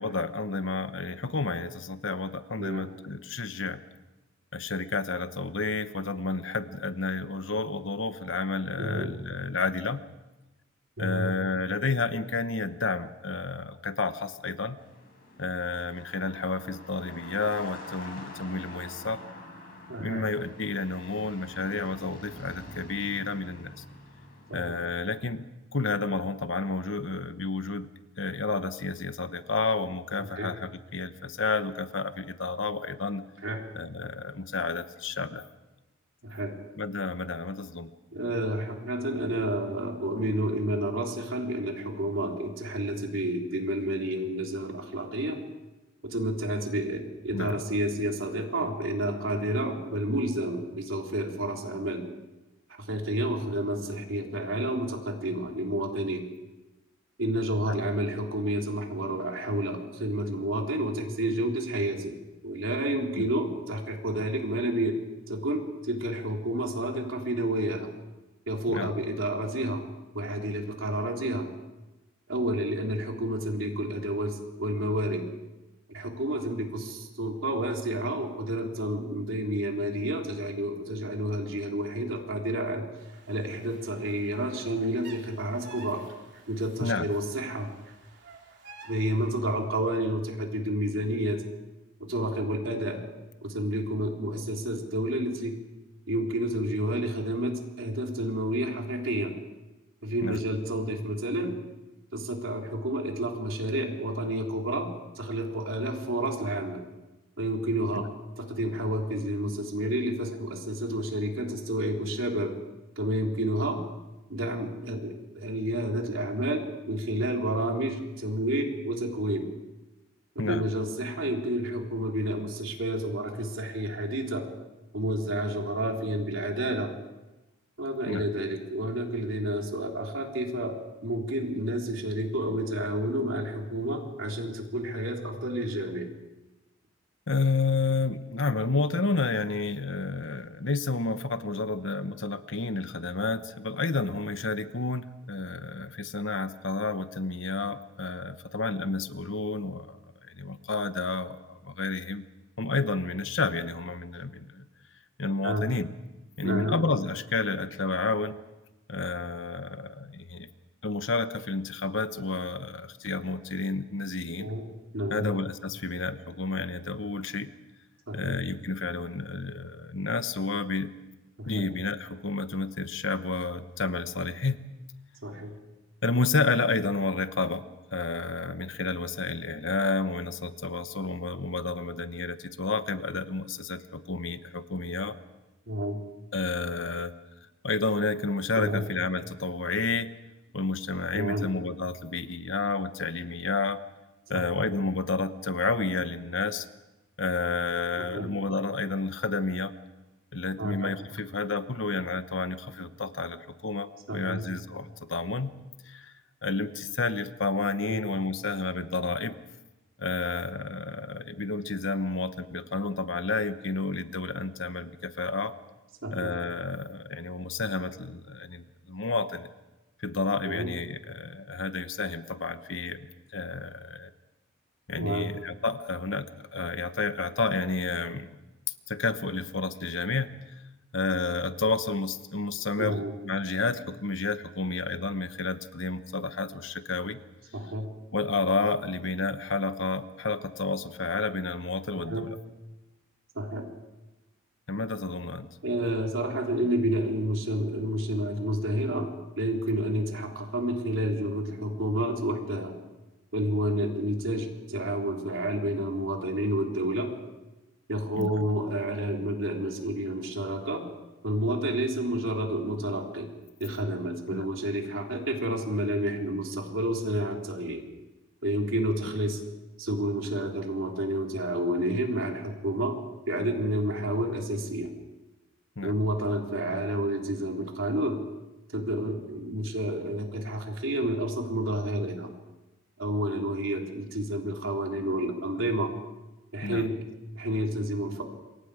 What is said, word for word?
وضع أنظمة الحكومة يعني تستطيع وضع أنظمة تشجّع الشركات على التوظيف وتضمن الحد الأدنى للأجور وظروف العمل آآ اهم، ال العادلة. اهم، آآ لديها إمكانية دعم آآ القطاع الخاص أيضًا آآ من خلال الحوافز الضريبية والتم التمويل الميسّر، مما أها، يؤدي إلى نمو المشاريع وتوظيف أعداد كبيرة من الناس. صحيح، آآ لكن كل هذا مرهون طبعًا موجو بوجود آآ إرادة سياسية صادقة ومكافحة أكيد، حقيقية للفساد وكفاءة في الإدارة وأيضًا صحيح، آآ مساعدة الشعب. صحيح. ماذا ماذا ماذا تظن؟ آآ حقيقةً أنا أؤمن إيمانًا راسخًا بأن الحكومة إن تحلت بالذمة المالية والنزاهة الأخلاقية، وتمتعت بإدارة نعم، سياسية صادقة، فإنها قادرة بل ملزمة بتوفير فرص عمل حقيقية وخدمات صحية فعالة ومتقدمة للمواطنين. إن جوهر العمل الحكومي يتمحور حول خدمة المواطن وتحسين جودة حياته، ولا يمكن تحقيق ذلك ما لم ي- تكن تلك الحكومة صادقة في نواياها، كفؤها نعم، بإدارتها وعادلة في قراراتها. أولا، لأن الحكومة تملك الأدوات والموارد. الحكومة تملك سلطة واسعة وقدرة تنظيمية مالية تجعل تجعلها الجهة الوحيدة القادرة على على إحداث تغييرات شاملة في قطاعات كبرى مثل التشغيل نعم، والصحة. فهي من تضع القوانين وتحدد الميزانيات وتراقب الأداء، وتملك م- مؤسسات الدولة التي يمكن توجيهها لخدمة أهداف تنموية حقيقية. في نعم، مجال التوظيف مثلا، تستطيع الحكومة إطلاق مشاريع وطنية كبرى تخلق آلاف فرص العمل، ويمكنها تقديم حوافز للمستثمرين لفتح مؤسسات وشركات تستوعب الشباب. كما يمكنها دعم ريادة الأعمال من خلال برامج تمويل وتكوين. وفي نعم، مجال الصحة، يمكن للحكومة بناء مستشفيات ومراكز صحية حديثة وموزعة جغرافيا بالعدالة وما إلى نعم. ذلك. وهناك لدينا سؤال آخر: كيف ممكن الناس يشاركوا أو يتعاونوا مع الحكومة عشان تكون الحياة أفضل للجميع؟ آآ نعم، المواطنون يعني آآ ليسوا هم فقط مجرد متلقيين للخدمات، بل أيضًا هم يشاركون آآ في صناعة القرار والتنمية. آآ فطبعًا المسؤولون ويعني والقادة وغيرهم هم أيضًا من الشعب، يعني هم من من من نعم، المواطنين. يعني من نعم، أبرز أشكال التعاون آآ يعني المشاركة في الانتخابات واختيار ممثلين نزيهين. اهم، هذا نعم، هو الأساس في بناء الحكومة، يعني هذا أول شيء صحيح، آآ يمكن فعله الن آآ الناس هو ب صحيح، لبناء حكومة تمثل الشعب وتعمل لصالحه. صحيح، المساءلة أيضًا والرقابة آآ من خلال وسائل الإعلام ومنصات التواصل والم والمبادرة المدنية التي تراقب أداء المؤسسات الحكومي الحكومية. نعم، آآ وأيضًا هنالك المشاركة في نعم، العمل التطوعي والمجتمعي مثل نعم، المبادرات البيئية والتعليمية. آآ صحيح، وأيضًا مبادرات توعوية للناس. آآ صحيح، المبادرات أيضًا الخدمية الت مما صحيح، يخفف هذا كله يعني طبعًا يخفف الضغط على الحكومة صحيح، ويعزز روح التضامن. الامتثال للقوانين والمساهمة بالضرائب. آآ بدون التزام المواطن بالقانون طبعًا لا يمكن للدولة أن تعمل بكفاءة. صحيح، آآ يعني ومساهمة ال يعني المواطن في الضرائب نعم، يعني آآ هذا يساهم طبعًا في آآ يعني نعم، إعطاء هناك آآ إعطاء إعطاء يعني آمم تكافؤ للفرص للجميع. آآ التواصل المست المستمر نعم، مع الجهات الحكم الجهات الحكومية أيضًا من خلال تقديم المقترحات والشكاوي صحيح، والآراء لبناء حلقة حلقة تواصل فعّالة بين المواطن والدولة. صحيح، صحيح. ماذا تظن أنت؟ آآ صراحةً إن بناء المجتم المجتمعات المزدهرة لا يمكن أن يتحقق من خلال جهود الحكومات وحدها، بل هو ن نتاج تعاون فعّال بين المواطنين والدولة، نعم، يقوم على مبدأ المسؤولية المشتركة. فالمواطن ليس مجرد متلقي للخدمات، بل نعم، هو شريك حقيقي في رسم ملامح المستقبل وصناعة التغيير. ويمكن تخليص سبل مشاركة المواطنين وتعاونهم مع الحكومة بعدد من المحاور الأساسية: نعم، المواطنة الفعالة والالتزام بالقانون. تبدأ المشاركة الحقيقية من أبسط مظاهرها. أولًا، وهي الالتزام بالقوانين والأنظمة. حين نعم، حين يلتزم الف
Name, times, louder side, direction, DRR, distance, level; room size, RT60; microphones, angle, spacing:
voice 1, 0.0-3.8 4.5-10.0 11.0-14.8 15.4-19.2 20.0-23.8 24.5-27.9 28.2-33.2 33.7-35.5 36.8-37.9 47.3-47.6 57.7-57.8 63.2-63.3 68.7-68.9 86.8-87.1 100.2-100.4 120.4-120.6 128.1-128.2 137.3-150.0 150.3-152.3 152.6-154.7 155.2-155.9 156.4-158.4 158.9-160.5 160.8-164.5 165.1-167.5 168.1-170.9 171.5-174.6 176.0-177.7 177.9-185.2 186.3-187.1 187.6-190.1 190.5-193.8 194.3-196.7 197.2-199.7 200.3-205.6 205.9-206.1 206.4-209.3 210.0-215.5 216.1-219.5 220.0-224.1 224.9-228.4 228.9-230.3 230.9-237.2 238.1-242.4 244.7-245.5 258.2-258.3 264.3-264.4 275.8-275.9 286.6-286.9, left 3 dB, 70° left, 12 dB, 1.0 m, -30 dB
voice 2, 2.6-2.9 8.8-9.1 11.0-11.3 19.9-20.2 24.5-24.7 30.2-30.5 33.4-33.6 36.2-36.6 38.1-45.4 46.0-52.0 52.8-56.3 57.2-62.1 62.4-65.0 65.3-67.9 68.5-69.8 70.1-71.5 72.3-75.2 75.9-82.8 83.3-86.0 86.5-87.7 88.9-91.4 92.0-93.0 93.4-95.5 96.1-99.3 100.0-101.6 102.1-104.9 105.2-106.8 107.4-108.1 108.4-112.5 113.0-113.8 114.3-119.5 120.4-124.5 124.9-126.9 127.8-130.7 131.0-136.1 155.4-155.7 156.4-156.8 164.4-164.7 164.9-165.3 168.1-168.3 171.4-171.7 175.2-175.5 185.7-186.0 188.6-188.8 191.1-191.5 194.3-194.7 198.0-198.3 200.6-200.9 204.1-204.5 207.9-208.0 216.0-216.3 220.4-220.7 225.0-225.3 232.8-233.1 237.5-237.9 241.9-242.3 243.4-243.7 245.6-249.1 249.4-252.7 253.3-257.1 257.9-260.8 261.2-263.3 263.6-267.8 268.4-269.4 269.8-273.0 273.3-274.9 275.8-278.2 278.7-282.3 283.0-285.9 286.5-287.0 287.4-288.2, right 1 dB, 85° right, 1 dB, 3.6 m, -30 dB
sound 1, 14.8-25.2, left 1 dB, 50° left, 6.0 m, -46 dB
sound 2, 83.0-89.6, right 4 dB, 60° right, 3.6 m, -52 dB
27.0 x 23.5 x 5.0 m, 1.0 s
head